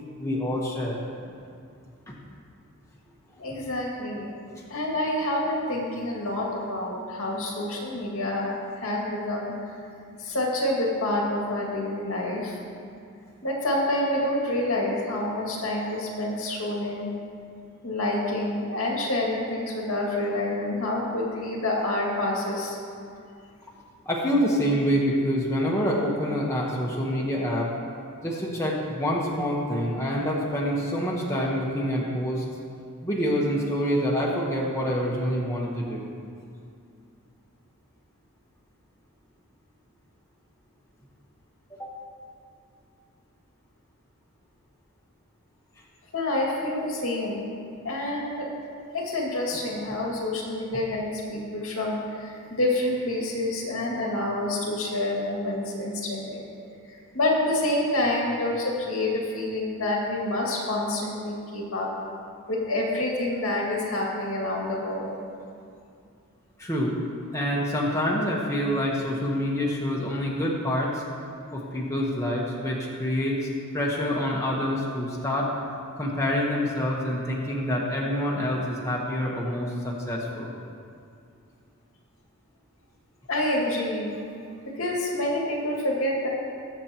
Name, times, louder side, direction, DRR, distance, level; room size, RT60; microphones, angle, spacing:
voice 1, 0.2-1.0 2.1-2.2 24.0-27.7 28.2-32.4 33.0-36.0 41.8-41.9 66.6-66.9 67.3-71.0 71.5-75.5 76.0-80.5, equal, 15° left, -4 dB, 1.1 m, -26 dB
voice 2, 3.4-4.4 4.7-8.5 8.7-9.5 10.2-12.6 13.4-17.1 17.8-22.8 46.1-47.6 47.8-48.5 48.9-56.5 57.1-61.9 62.5-65.2 83.3-84.2 84.7-86.3, left 1 dB, 65° left, -2 dB, 2.2 m, -27 dB
21.0 x 7.1 x 3.0 m, 2.4 s
head